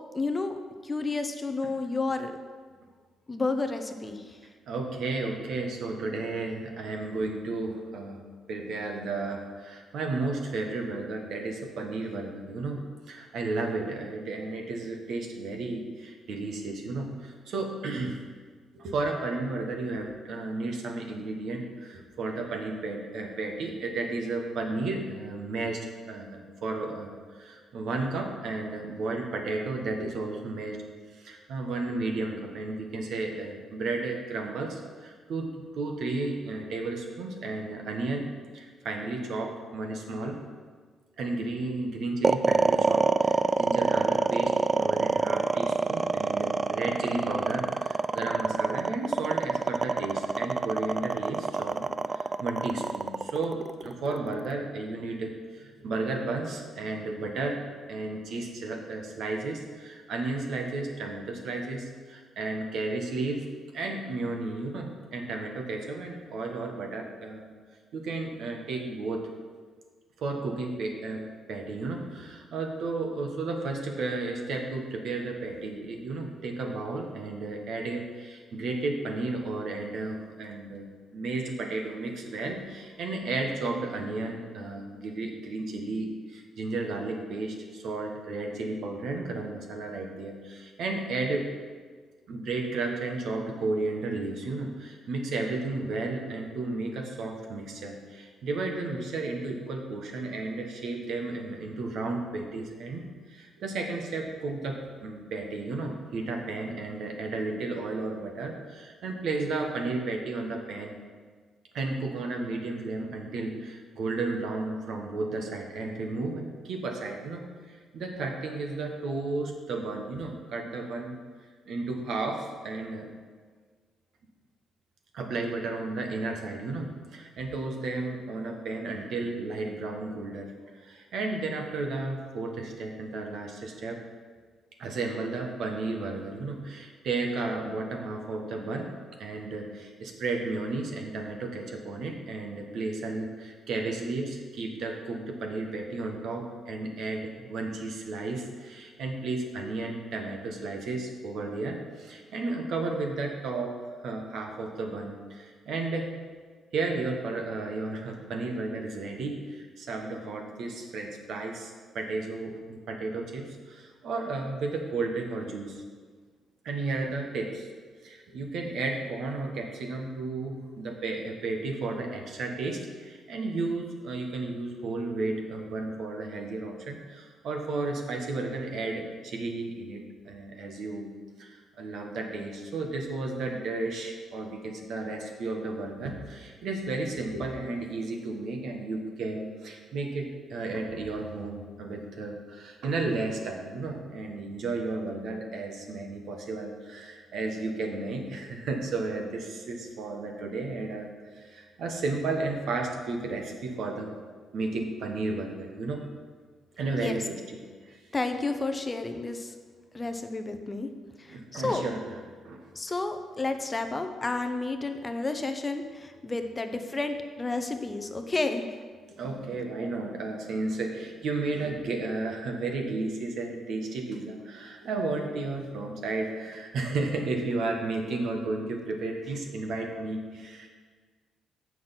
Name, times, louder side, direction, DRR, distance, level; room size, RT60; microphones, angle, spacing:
voice 1, 0.1-0.6 0.8-2.3 3.3-4.2 207.0-207.2 208.1-209.5 209.9-210.9 211.2-211.8 212.7-218.7, left 3 dB, 25° left, 7 dB, 0.7 m, -31 dB
voice 2, 4.7-8.2 8.5-18.2 18.7-25.8 26.1-27.1 27.4-30.8 31.1-38.2 38.5-40.4 41.2-57.6 57.9-63.5 63.7-67.5 67.9-69.3 70.2-91.5 92.3-110.9 111.7-121.2 121.7-123.1 125.1-130.5 130.7-134.0 134.8-138.9 139.2-153.7 154.0-156.1 156.7-165.8 166.6-167.7 168.0-181.1 181.4-204.1 204.5-206.0 206.8-207.6 207.9-208.0 211.3-212.2 212.4-212.6 217.7-217.8 219.0-230.7, right 3 dB, 70° right, 2 dB, 1.3 m, -33 dB
sound 1, 42.2-54.5, right 4 dB, 30° right, 0.3 m, -26 dB
7.2 x 6.0 x 5.8 m, 1.5 s
cardioid pair, 90°, 0 cm